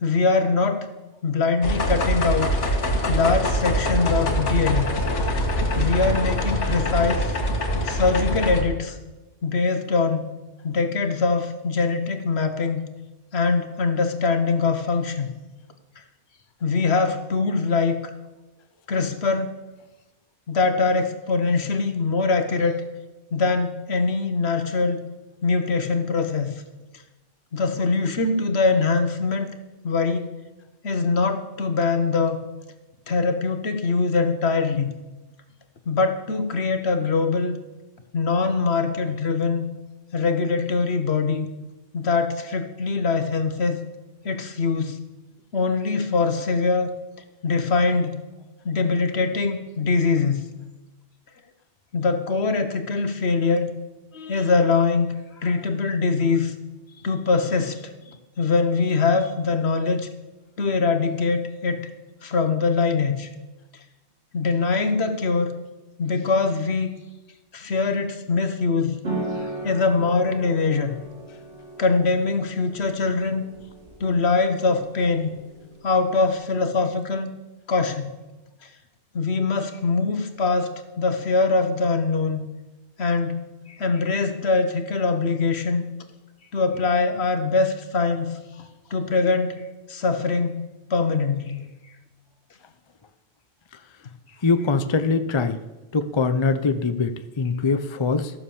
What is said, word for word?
We are not blindly cutting out large sections of D N A. We are making precise surgical edits based on decades of genetic mapping and understanding of function. We have tools like CRISPR that are exponentially more accurate than any natural mutation process. The solution to the enhancement worry is not to ban the therapeutic use entirely, but to create a global, non market driven regulatory body that strictly licenses its use only for severe, defined, debilitating diseases. The core ethical failure is allowing treatable disease to persist when we have the knowledge to eradicate it from the lineage. Denying the cure because we fear its misuse is a moral evasion, condemning future children to lives of pain out of philosophical caution. We must move past the fear of the unknown and embrace the ethical obligation to apply our best science to prevent suffering permanently. You constantly try to corner the debate into a false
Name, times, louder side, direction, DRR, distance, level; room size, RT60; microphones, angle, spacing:
voice 1, 0.0-0.9 1.2-2.5 3.1-4.9 5.2-5.3 5.7-7.4 7.8-9.0 9.4-10.3 10.6-12.8 13.3-15.3 16.6-18.0 18.9-19.5 20.5-22.8 23.3-25.0 25.4-26.5 27.5-29.5 29.8-30.3 30.8-32.4 33.1-34.9 35.8-37.6 38.1-39.6 40.1-41.5 41.9-43.8 44.2-45.0 45.5-46.9 47.4-48.2 48.6-50.4 51.9-53.7 54.1-55.1 55.4-56.5 57.0-60.1 60.6-61.9 62.2-63.3 64.3-65.5 66.0-66.9 67.5-69.0 69.3-71.0 71.8-73.4 74.0-75.3 75.8-77.3 77.7-78.1 78.6-78.7 79.1-82.4 83.0-83.4 83.7-85.8 86.5-88.3 88.9-89.6 89.9-91.7, left 4 dB, 65° left, 8 dB, 1.4 m, -23 dB
sound 1, 1.6-8.6, equal, 85° left, 1.9 m, -24 dB
sound 2, 69.0-76.3, right 1 dB, 65° right, 2.9 m, -37 dB
voice 2, 94.4-95.6 95.9-98.3, left 4 dB, 30° left, 10 dB, 0.5 m, -22 dB
14.5 x 6.8 x 7.0 m, 1.1 s
omnidirectional pair, 1.2 m